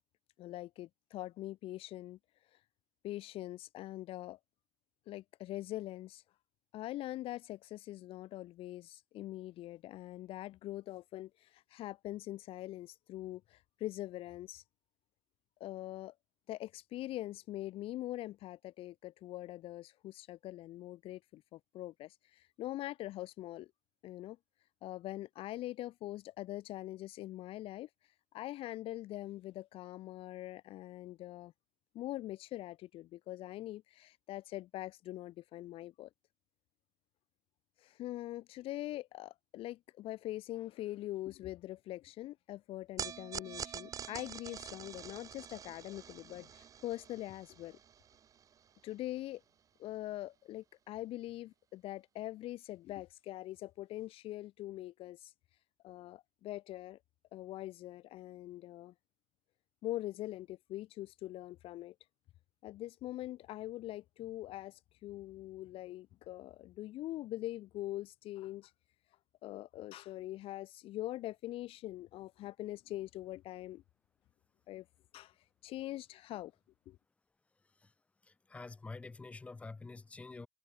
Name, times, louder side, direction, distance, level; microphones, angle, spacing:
voice 1, 0.4-2.2 3.0-4.4 5.1-6.2 6.7-14.6 15.6-16.1 16.5-23.7 24.0-24.4 24.8-27.9 28.3-31.5 31.9-36.1 37.8-47.8 48.8-49.4 49.8-55.3 55.8-57.0 57.3-58.9 59.8-61.9 62.6-68.7 69.4-73.8 74.7-74.9 75.1-75.3 75.6-76.5 76.9-77.0, left 15 dB, 55° left, 1.4 m, -43 dB
sound 1, 43.0-49.4, right 8 dB, 30° right, 1.5 m, -46 dB
voice 2, 78.2-80.5, left 3 dB, 10° left, 0.6 m, -47 dB
cardioid pair, 175°, 12 cm